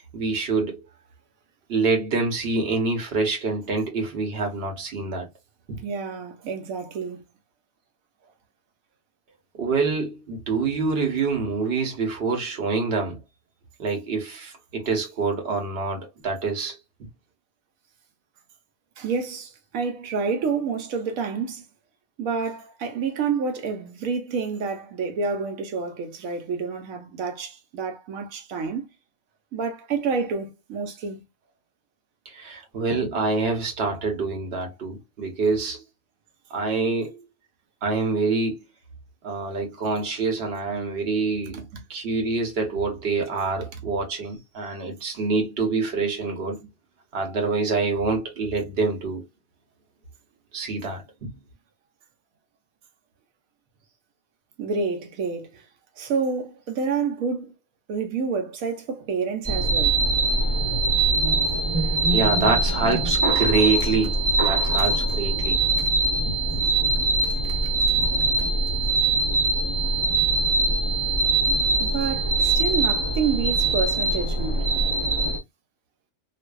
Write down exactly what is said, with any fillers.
We should let them see any fresh content if we have not seen that. Yeah, exactly. Well, do you review movies before showing them? Like if it is good or not, that is. Yes, I try to most of the times, but I, we can't watch everything that they, we are going to show our kids, right? We do not have that sh- that much time, but I try to mostly. Well, I have started doing that too because I I am very uh, like conscious and I am very curious that what they are watching and it's need to be fresh and good. Otherwise, I won't let them to see that. Great, great. So there are good review websites for parents as well. Yeah, that helps greatly. That helps greatly. But still, nothing beats personal judgment.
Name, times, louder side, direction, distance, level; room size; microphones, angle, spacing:
voice 1, 0.1-0.9 1.7-5.3 5.7-5.8 9.5-13.2 13.8-16.8 32.3-35.8 36.5-37.2 37.8-38.6 39.2-41.6 41.9-46.6 47.1-49.3 50.5-51.3 62.1-64.2 64.4-65.6 66.2-66.4, right 4 dB, 50° right, 1.0 m, -26 dB
voice 2, 5.8-7.2 19.0-21.6 22.2-28.9 29.5-31.2 41.5-41.8 54.6-55.6 56.0-57.5 57.9-60.0 62.3-62.4 62.8-63.0 64.8-64.9 65.8-65.9 67.2-68.5 71.8-74.7, right 5 dB, 75° right, 1.0 m, -29 dB
sound 1, 59.4-75.4, right 3 dB, 20° right, 0.8 m, -22 dB
2.5 x 2.2 x 2.2 m
omnidirectional pair, 1.5 m